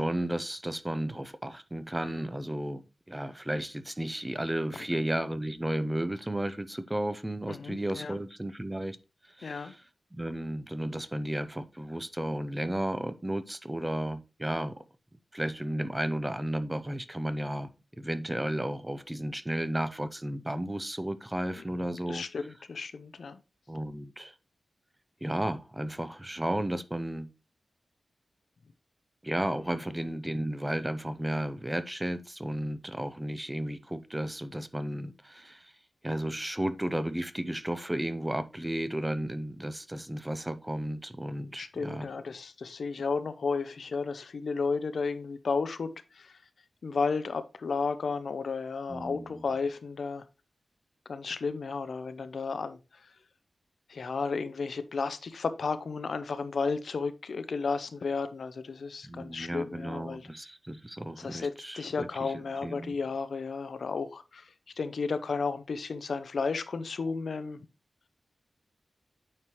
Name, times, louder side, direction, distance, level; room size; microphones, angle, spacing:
voice 1, 0.0-9.0 9.3-9.8 10.1-14.8 15.3-17.7 18.0-22.2 23.7-24.3 25.2-27.3 29.2-35.7 36.0-42.1 48.9-49.5 59.0-63.0, right 1 dB, 15° right, 0.6 m, -33 dB
voice 2, 7.5-8.2 9.4-9.7 21.6-21.7 22.1-23.4 41.6-46.4 46.8-50.2 51.1-53.1 53.9-60.2 61.2-67.6, left 4 dB, 80° left, 0.6 m, -33 dB
8.8 x 4.6 x 3.1 m
wide cardioid pair, 90°, 0 cm